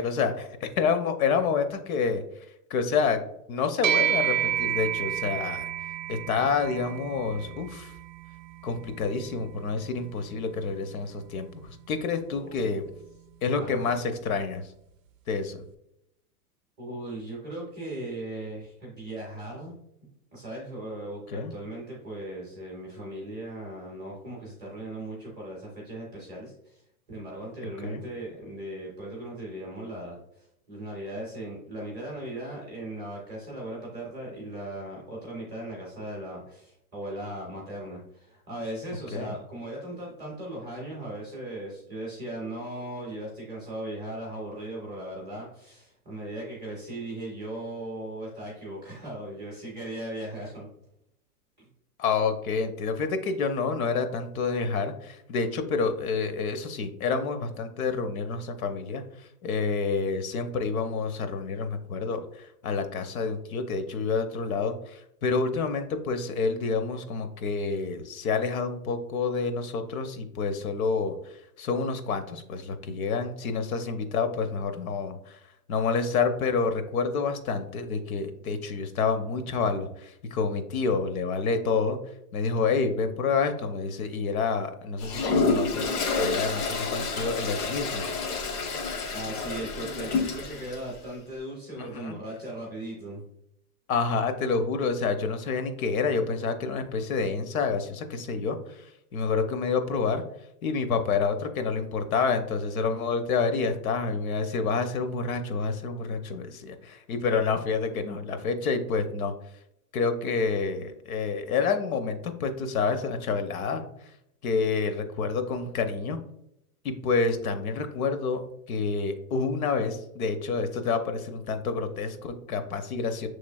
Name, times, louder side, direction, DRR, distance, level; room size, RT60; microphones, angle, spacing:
voice 1, 0.0-2.2 2.7-3.2 3.5-5.7 6.1-7.9 8.6-12.8 13.4-14.6 15.3-15.6 21.3-21.5 27.8-28.0 39.1-39.3 52.0-59.0 59.4-71.2 71.6-75.4 75.7-82.0 82.3-88.1 91.8-92.2 93.9-98.8 99.1-100.2 100.6-109.3 109.9-113.8 114.4-116.2 116.8-123.3, left 4 dB, 65° left, 8 dB, 0.7 m, -28 dB
sound 1, 3.8-13.4, right 10 dB, 60° right, 0.5 m, -32 dB
voice 2, 12.3-12.8 13.6-13.9 16.8-19.8 20.3-26.8 27.1-50.7 51.6-51.7 89.1-93.2, right 1 dB, 10° right, -4 dB, 0.5 m, -38 dB
Toilet flush, 85.0-90.8, left 3 dB, 90° left, 1.1 m, -29 dB
6.5 x 3.2 x 2.3 m, 0.80 s
supercardioid pair, 170°, 45 cm